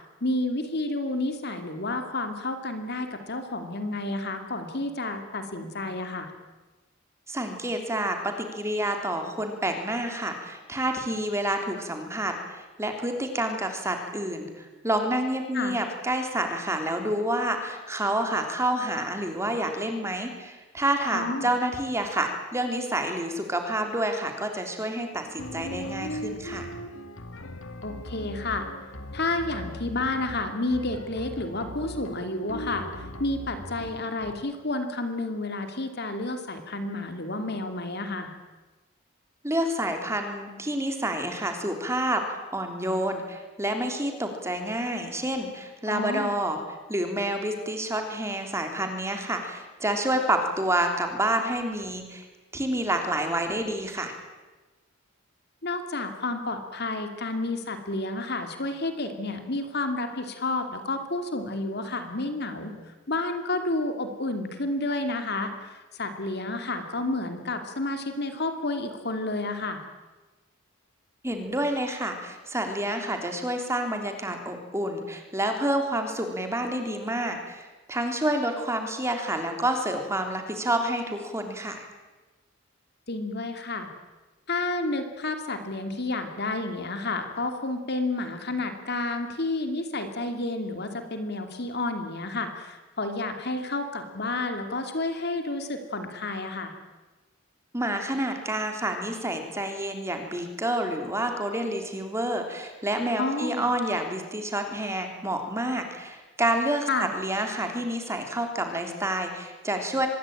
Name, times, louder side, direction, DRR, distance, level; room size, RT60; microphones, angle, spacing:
voice 1, 0.2-6.3 15.5-15.7 21.1-21.5 27.8-28.7 29.1-38.3 45.9-46.3 55.6-69.9 83.1-83.9 84.5-96.7 103.2-103.6 106.9-107.1, left 2 dB, 50° left, 7 dB, 2.7 m, -30 dB
voice 2, 7.3-26.7 39.4-46.6 46.9-52.3 52.5-54.1 71.2-81.8 97.7-110.1, right 1 dB, 15° right, 5 dB, 3.4 m, -28 dB
Jazz Improvisation, 25.1-34.3, equal, 70° left, 2.5 m, -39 dB
25.5 x 21.0 x 9.0 m, 1.2 s
head